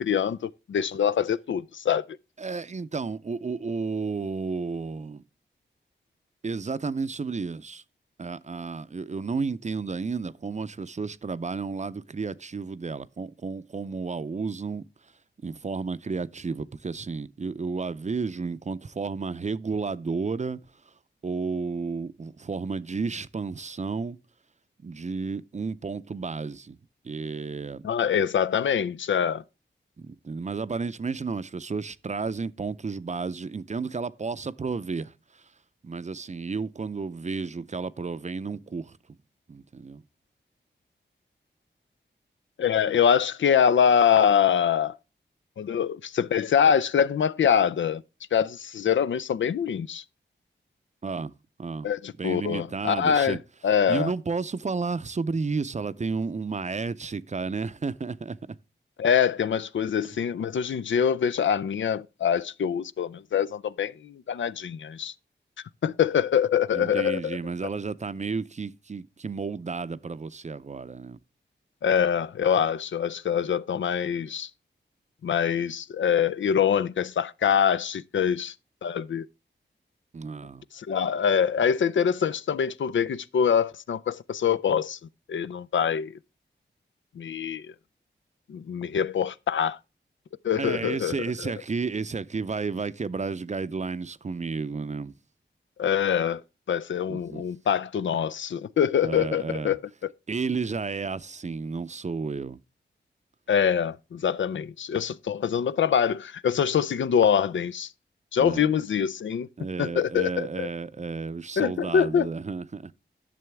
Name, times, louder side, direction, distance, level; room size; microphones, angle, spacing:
voice 1, 0.0-2.0 27.8-29.4 42.6-45.0 45.6-48.0 48.3-50.0 51.8-53.4 53.6-54.1 59.0-65.1 65.8-67.4 71.8-74.5 75.2-78.5 78.8-79.3 80.7-85.0 85.3-86.2 87.2-87.7 88.5-89.8 90.4-91.2 95.8-96.4 96.7-99.8 103.5-107.9 108.3-109.5 109.8-110.7 111.6-112.3, left 8 dB, 80° left, 0.4 m, -24 dB
voice 2, 2.4-5.2 6.4-7.8 8.2-15.1 15.4-20.6 20.9-21.0 21.2-24.2 24.8-26.8 27.0-27.9 30.0-35.5 35.8-39.2 39.5-40.0 51.0-51.3 51.6-51.9 52.2-53.4 53.9-58.6 66.7-71.2 80.1-80.6 90.6-95.1 97.1-97.5 99.0-99.8 100.3-102.6 108.4-108.7 109.6-112.9, right 4 dB, 40° right, 0.5 m, -32 dB
11.0 x 6.8 x 3.4 m
wide cardioid pair, 65°, 19 cm